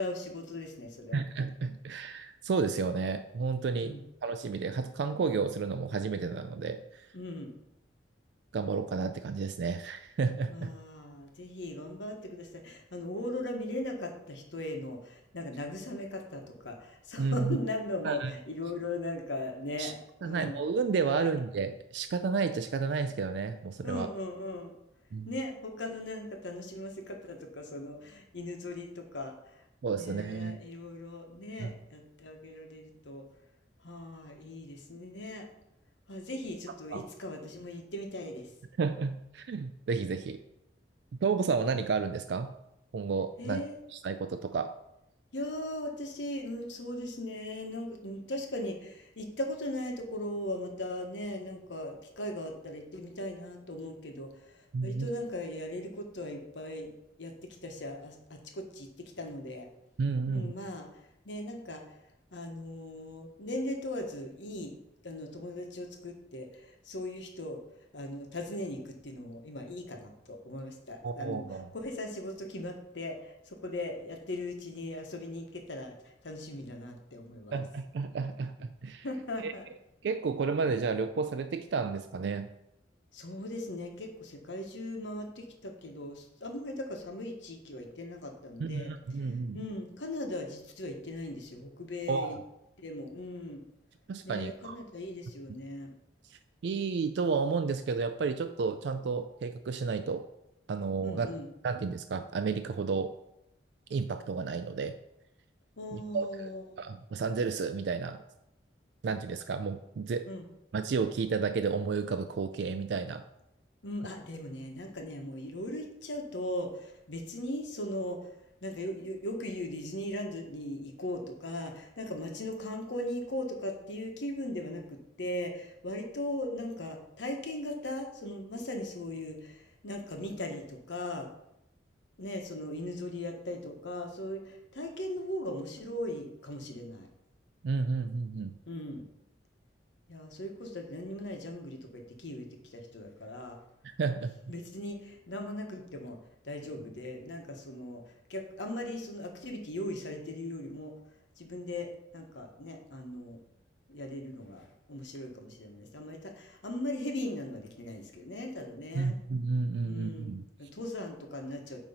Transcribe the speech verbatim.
う仕事ですね、それは。そうですよね。本当にうん。楽しみで、は観光業をするのも初めてなので、うん。頑張ろうかなって感じですね。ああ、ぜひ頑張ってください。あの、オーロラ見れなかった人への、なんか慰め方とか、そうん。んなのもはい。いろいろなんかね、うはい。もん、う運ではあるんで、仕方ないっちゃ仕方ないですけどね。もうそれは。うんうんうん。うん、ね、他のなんか楽しませ方とか、その犬ぞりとか、そうですね、いね。ろいろね、うん、やってあげられると、はい、いいですね。あ、ぜひちょっといつか私も行ってみたいです。ぜひぜひ。東子さんは何かあるんですか今後、何かえしたいこととか。いやー、私、うん、そうですね。なんか、うん、確かに行ったことないところはまたね、なんか機会があったら行ってみたいなと思うけど、割となんかやれることはいっぱいやってきたし、あ、あっちこっち行ってきたので、うんうん、うん。まあね、なんか、あのー年齢問わずいいあの友達を作って、そういう人をあの訪ねに行くっていうのも今いいかなと思いました。おあの、浩ー、平さん仕事決まって、そこでやってるうちに遊びに行けたら楽しみだなって思います。え結構これまでじゃあ旅行されてきたんですかね。そうですね。結構世界中回ってきたけど、あんまりだから寒い地域は行ってなかったのうんで、うんうんうん。うん、カナダは実は行ってないんですよ。北米あ、でも。うん。確かに。ね、カナダいいですよね。いいとは思うんですけど、やっぱりちょっとちゃんと計画しないと、あの、うんうな、ん。なんていうんですか、アメリカほどインパクトがないので、あニューヨーク、あ、あロサンゼルスみたいな、なんていうんですか、もう、ぜ、うん。街を聞いただけで思い浮かぶ光景みたいな。うん、あ、でもね、なんかね、もういろいろ言っちゃうと、別にその、なんかよ、よ、よく言うディズニーランドに行こうとか、なんか街の観光に行こうとかっていう気分ではなくって、割となんか体験型、そのまさにそういう、なんか見たりとか、ね、その犬ぞりやったりとか、そういう体験の方が面白いかもしれない。うんうんうんうん。うん。いや、それこそだって何にもないジャングリとか行って木植えてきた人だから、別に何もなくっても大丈夫で、なんかその逆あんまりそのアクティビティ用意されてるよりも自分でなんかね、あのやれるのが面白いかもしれないです。あんまりたあんまりヘビーなのはできないですけどね、ただうんね。うんうんうんうん。うん、登山とかになっちゃう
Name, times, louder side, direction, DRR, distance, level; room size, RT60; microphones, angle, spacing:
voice 1, 0.0-1.2 3.8-4.0 7.1-7.5 10.5-20.6 21.1-21.3 23.8-24.7 25.3-29.6 30.0-33.2 33.8-35.4 36.1-38.5 43.4-43.8 45.3-56.9 57.2-59.7 60.3-60.9 61.2-61.8 62.3-64.8 65.0-67.6 67.9-71.4 71.7-76.0 76.2-77.6 79.0-79.7 83.1-88.9 89.5-92.4 92.8-93.6 94.2-95.9 101.0-101.5 105.8-106.8 110.3-110.5 113.8-118.2 118.6-131.3 132.2-137.1 138.7-139.0 140.1-143.6 144.5-146.2 146.4-148.0 148.3-150.9 151.4-153.4 153.9-159.2 159.8-160.3 160.6-161.8, left 1 dB, 75° left, 3 dB, 1.1 m, -39 dB
voice 2, 1.1-7.1 8.5-10.7 17.2-17.6 18.0-18.3 19.8-19.9 20.2-24.1 25.1-25.3 29.8-30.6 31.6-31.7 36.9-37.1 38.8-40.4 41.2-42.5 42.9-43.6 44.0-44.7 54.7-55.1 60.0-60.5 71.0-71.7 77.5-79.1 79.4-79.5 80.0-82.5 88.6-89.6 92.1-92.4 94.1-94.8 96.6-100.3 100.7-101.3 101.6-103.1 103.9-105.0 105.9-106.3 106.8-108.2 109.0-110.3 110.7-113.2 137.6-138.5 143.8-144.4 158.9-160.5, right 5 dB, 65° right, 9 dB, 0.4 m, -31 dB
8.7 x 3.0 x 5.4 m, 0.83 s
head